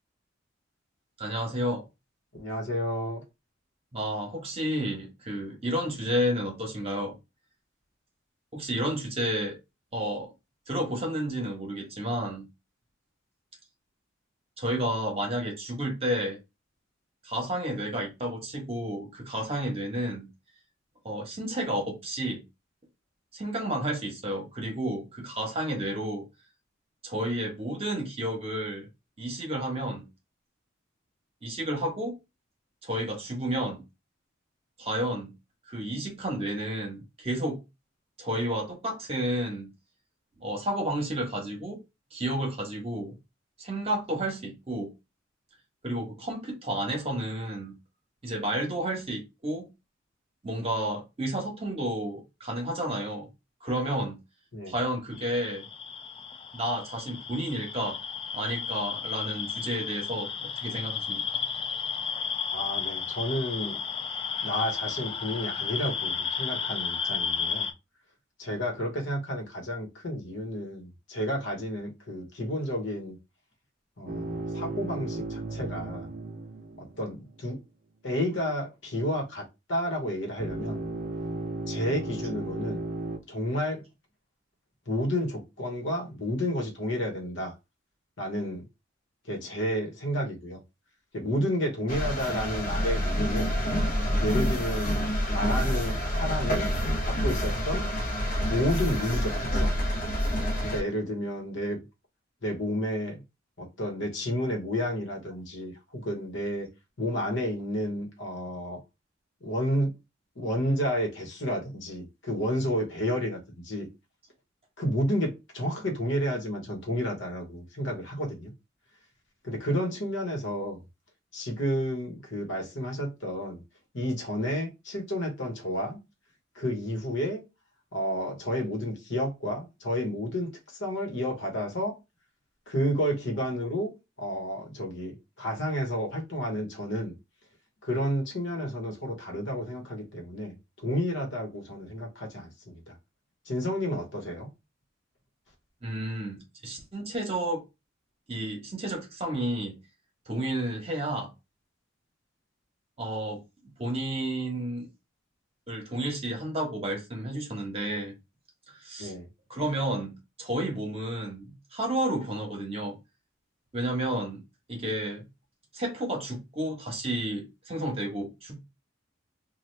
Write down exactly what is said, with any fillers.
안녕하세요. 안녕하세요. 아, 혹시 그 이런 주제는 어떠신가요? 혹시 이런 주제 어, 들어보셨는지는 모르겠지만 저희가 만약에 죽을 때 가상의 뇌가 있다고 치고 그 가상의 뇌는 어, 신체가 없이 생각만 할 수 있어요. 그리고 그 가상의 뇌로 저희의 모든 기억을 이식을 하면 이식을 하고 저희가 죽으면 과연 그 이식한 뇌는 계속 저희와 똑같은 어, 사고방식을 가지고 기억을 가지고 생각도 할 수 있고 그리고 그 컴퓨터 안에서는 이제 말도 할 수 있고 뭔가 의사소통도 가능하잖아요. 그러면 네. 과연 그게 나 자신 본인일까 아닐까라는 주제에 대해서 어떻게 생각하십니까? 아, 네. 저는 나 자신 본인이 아니라고 생각하는 입장인데요. 제가 그렇게 생각하는 가장 큰 이유는 제가 가지는 그 기본적인 어, 사고방식 자체가 어떤 두, A가 B와 같다라고 얘기를 하려면 제 기준으로는 정말 모든 조건과 모든 것이 동일해야 된다라는 게 제 생각이고요. 이게 모든 게 동일하다라는 말의 의미는 예를 들면 나라는 사람이 갖고 있었던 모든 물리적 특성, 그러니까 예를 들면 내, 내 몸에 어떤 내 지문의 모양이라든지 혹은 내 몸 안에 있는 어, 원, 원자의 개수라든지 그 원소의 배열이라든지 그 모든 게 정확하게 동일해야지만 전 동일하다라고 생각을 하거든요. 근데 그런 측면에서 지금 그 말씀하셨던 이전에 실존했던 저와 그 이후에 어, 저의 모든 기억과 저의 모든 특성을 이어받아서 그걸 기반으로 어, 저기 가상에서 활동하는 저는 그런 측면에서는 서로 다르다고 생각하기 때문에 동일하다고 저는 생각하지 않습니다. 진성님은 어떠세요? 음, 이제 신체적, 이 신체적 특성이 동일해야, 어, 본인을 동일시 한다고 말씀해 주셨는데, 네, 그러면 저희 몸은 하루하루 변하거든요. 왜냐면 이게 세포가 죽고 다시 생성되고, 죽,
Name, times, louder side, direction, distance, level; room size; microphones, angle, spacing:
voice 1, 1.2-1.9 3.9-7.2 8.5-9.6 9.9-10.3 10.7-12.5 14.6-16.4 17.2-20.3 21.0-22.4 23.3-26.3 27.0-28.9 29.2-30.1 31.4-32.2 32.8-33.8 34.8-35.3 35.7-37.6 38.2-39.7 40.4-41.8 42.1-43.1 43.6-44.9 45.8-47.8 48.2-49.7 50.4-53.3 53.6-54.2 54.7-55.7 56.5-58.0 58.3-61.2 145.8-147.6 148.3-149.8 150.3-151.3 153.0-154.9 155.7-158.1 158.7-159.1 159.5-163.0 163.7-164.4 164.7-165.3 165.7-168.6, right 1 dB, 30° right, 1.1 m, -31 dB
voice 2, 2.3-3.2 54.5-54.7 62.5-63.8 64.4-67.7 68.4-73.2 74.0-76.1 77.0-77.6 78.0-79.4 79.7-80.8 81.7-82.8 83.3-83.8 84.9-87.5 88.2-88.6 89.3-90.6 91.1-93.5 94.2-96.7 97.0-97.8 98.5-99.7 100.6-101.8 102.4-103.2 103.6-106.7 107.0-108.8 109.4-109.9 110.4-113.9 114.8-118.5 119.4-120.8 121.3-123.6 123.9-126.0 126.5-127.4 127.9-131.9 132.7-133.9 134.2-137.1 137.8-142.9 143.4-144.5 159.0-159.3, equal, 70° left, 1.1 m, -31 dB
sound 1, 55.1-67.7, left 6 dB, 30° left, 0.4 m, -33 dB
sound 2, 74.1-77.4 80.4-83.2, right 2 dB, 50° right, 0.5 m, -35 dB
train toilet Moscow to Voronezh, 91.9-100.8, equal, 45° left, 0.8 m, -27 dB
2.9 x 2.3 x 3.2 m
head